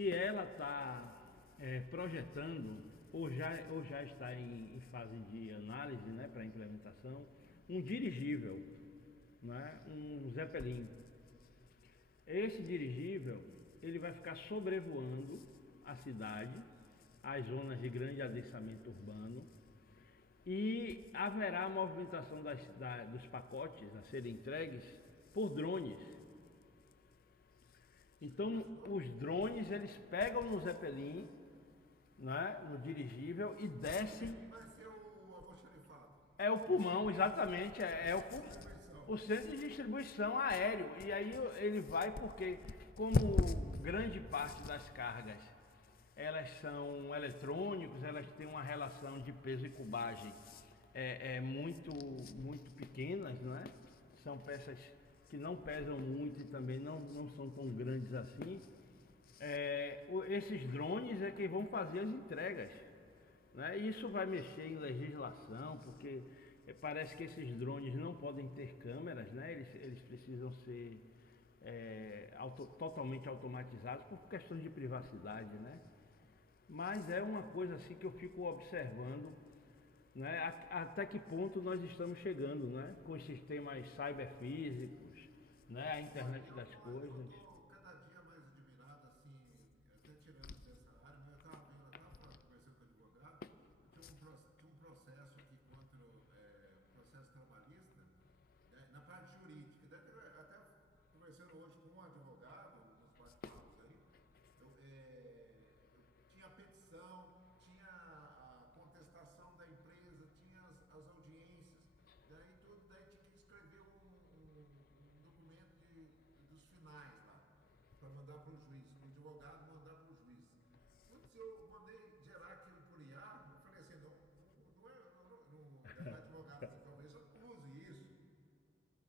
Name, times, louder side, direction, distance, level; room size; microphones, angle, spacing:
voice 1, 0.0-2.9 3.1-8.6 9.4-10.9 12.3-13.5 13.8-16.7 17.2-19.5 19.9-20.2 20.5-25.0 25.3-26.2 28.2-31.4 32.2-34.4 36.4-38.6 39.1-45.5 46.2-53.8 54.1-54.9 55.3-58.7 59.3-62.9 63.5-71.0 71.6-75.8 76.7-79.4 80.1-85.3 85.7-87.4 90.4-90.5 93.4-93.5 94.0-94.1 103.4-103.6 112.1-112.2 125.8-126.1, left 3 dB, 55° left, 0.5 m, -41 dB
voice 2, 28.2-28.9 33.9-36.2 36.6-37.3 38.0-39.8 86.1-93.4 93.9-98.1 98.6-104.1 104.6-111.9 112.2-117.5 118.0-128.1, right 2 dB, 80° right, 1.2 m, -59 dB
27.5 x 16.5 x 2.7 m
head